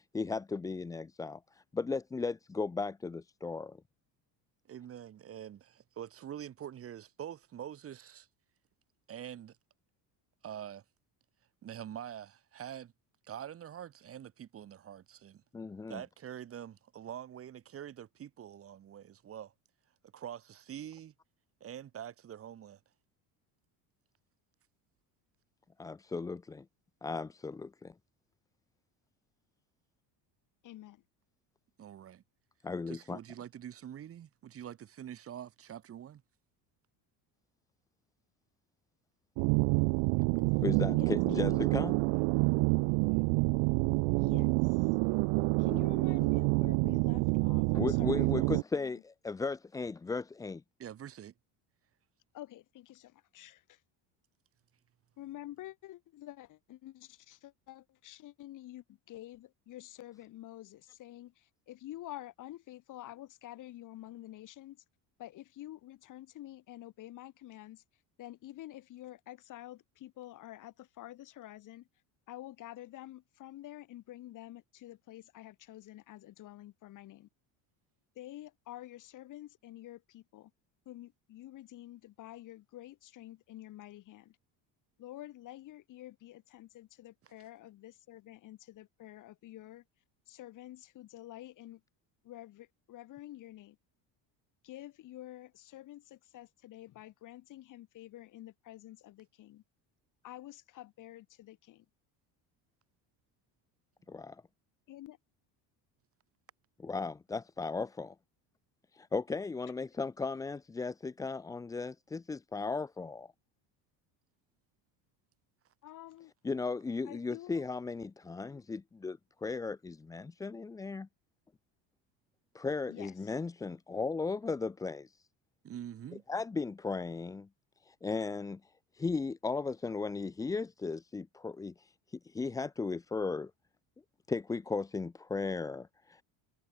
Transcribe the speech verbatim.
He had to be in exile. But let's let's go back to the story. Amen. And what's really important here is both Moses and uh, Nehemiah had God in their hearts and the people in their hearts, and Mm-hmm. that carried them a long way, and it carried their people a long way as well, across the sea and back to their homeland. Absolutely. Absolutely. Amen. All right. I really Jessica, would you like to do some reading? Would you like to finish off chapter one? Who's that? Yes. Jessica? Yes. Can you remind me where we left off? I'm we, sorry. We, we could say uh, verse eight. Verse eight. Yeah, verse eight. Okay, thank you so much. Remember the instruction you gave your servant Moses, saying, if you are unfaithful, I will scatter you among the nations. But if you return to me and obey my commands, then even if your exiled people are at the farthest horizon, I will gather them from there and bring them to the place I have chosen as a dwelling for my name. They are your servants and your people, whom you redeemed by your great strength and your mighty hand. Lord, let your ear be attentive to the prayer of this servant and to the prayer of your servants who delight in rever- revering your name. Give your servant success today by granting him favor in the presence of the king. I was cupbearer to the king. Wow. In Wow, that's powerful. Okay, you want to make some comments, Jessica, on this? This is powerful. um, You know, you, I you see do. how many times it, the prayer is mentioned in there? Prayer is Yes. mentioned all over the place. Mm-hmm. He had been praying, and he, all of a sudden, when he hears this, he, pr- he, he he had to refer, take recourse in prayer.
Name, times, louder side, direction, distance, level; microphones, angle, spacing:
voice 1, 0.0-3.8 15.5-16.0 25.8-26.7 27.0-27.9 32.6-33.2 40.6-41.9 42.3-42.4 47.7-50.6 104.1-104.4 106.8-108.1 108.9-113.3 116.4-121.1 122.5-125.2 126.3-127.5 127.8-133.5 134.3-136.2, left 4 dB, 10° left, 0.5 m, -36 dB
voice 2, 4.7-8.3 9.1-9.6 10.4-10.8 11.6-12.9 13.3-15.4 15.9-19.5 20.1-21.1 21.6-22.8 31.8-32.2 32.9-36.2 50.8-51.3 125.6-126.2, right 10 dB, 30° right, 4.2 m, -45 dB
voice 3, 30.6-31.0 40.9-41.8 44.1-44.9 45.6-48.9 52.3-53.8 55.2-64.8 65.2-67.8 68.2-71.9 72.3-77.3 78.1-80.5 80.8-84.4 85.0-89.8 90.3-91.8 92.2-93.8 94.6-99.6 100.2-101.8 104.9-105.2 115.8-116.3 117.0-117.6 122.9-123.4, left 14 dB, 45° left, 4.7 m, -49 dB
sound 1, 39.4-48.6, right 33 dB, 80° right, 1.4 m, -28 dB
cardioid pair, 175°, 43 cm